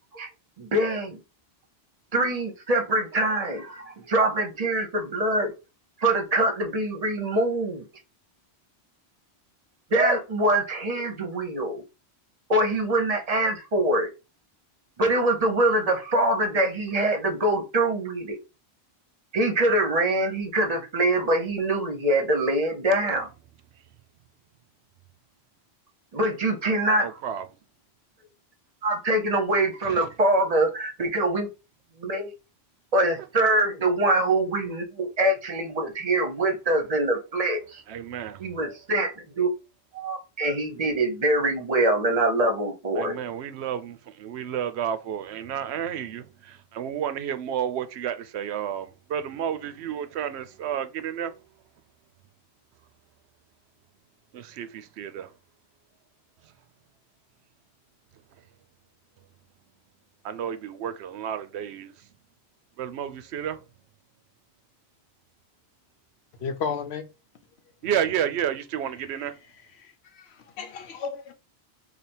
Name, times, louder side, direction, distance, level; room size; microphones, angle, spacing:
voice 1, 0.6-1.2 2.1-5.5 6.0-7.8 9.9-11.8 12.5-14.1 15.0-18.4 19.3-23.3 26.1-27.1 28.8-31.5 32.0-32.3 32.9-37.8 38.4-39.5 39.9-43.2, right 1 dB, 40° right, 0.8 m, -24 dB
voice 2, 37.9-38.7 43.0-51.3 54.3-55.3 60.2-61.9 62.8-63.6 67.8-69.3, right 9 dB, 85° right, 0.8 m, -31 dB
voice 3, 66.4-67.0 69.1-69.3 69.8-71.3, left 6 dB, 85° left, 1.0 m, -34 dB
3.4 x 2.4 x 4.2 m
omnidirectional pair, 1.1 m